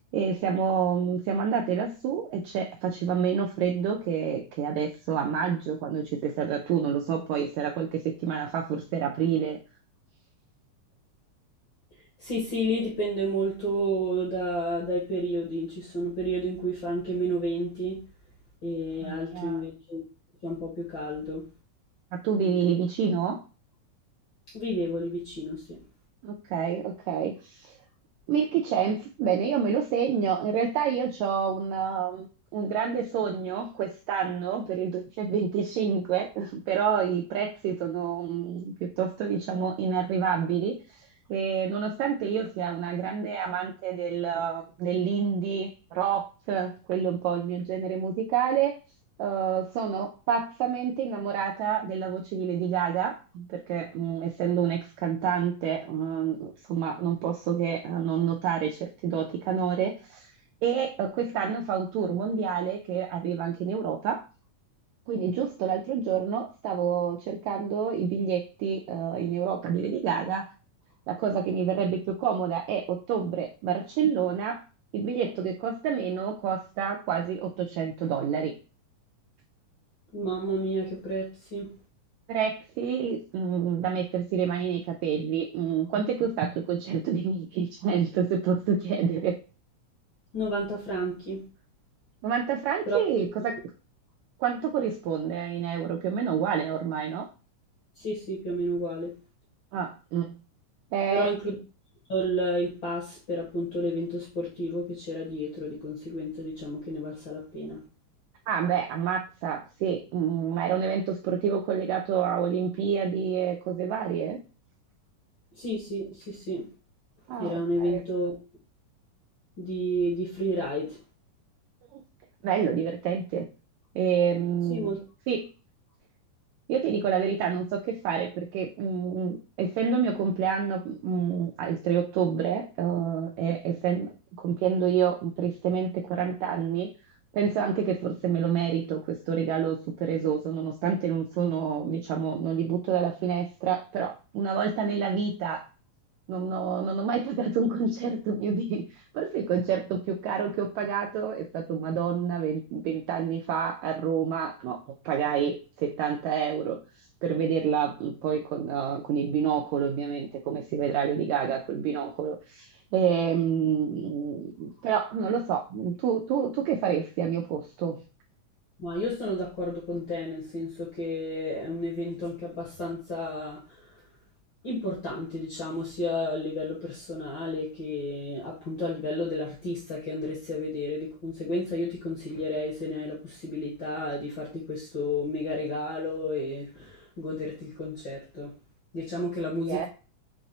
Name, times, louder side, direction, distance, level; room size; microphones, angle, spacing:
voice 1, 0.1-9.6 19.0-19.6 22.1-23.4 26.2-27.8 28.3-32.3 32.5-40.8 41.0-48.8 49.2-60.3 60.6-64.2 65.1-70.5 71.1-74.6 74.9-78.5 82.3-89.4 92.2-93.6 94.4-97.3 99.7-100.4 100.9-101.3 108.5-114.4 117.3-118.0 121.9-122.0 122.4-123.5 123.9-125.0 125.3-125.5 126.7-136.9 137.3-145.7 146.3-156.8 157.2-168.0 189.6-189.9, right 7 dB, 85° right, 1.6 m, -28 dB
voice 2, 12.2-18.0 18.6-20.0 20.4-21.5 24.5-25.8 80.1-81.7 90.3-91.4 92.9-93.3 98.0-99.1 101.1-101.5 102.1-107.8 115.6-116.7 117.4-118.3 119.6-121.0 124.7-125.0 168.8-173.6 174.6-188.5 188.9-189.9, equal, 55° left, 1.3 m, -31 dB
5.9 x 2.0 x 3.9 m
omnidirectional pair, 3.8 m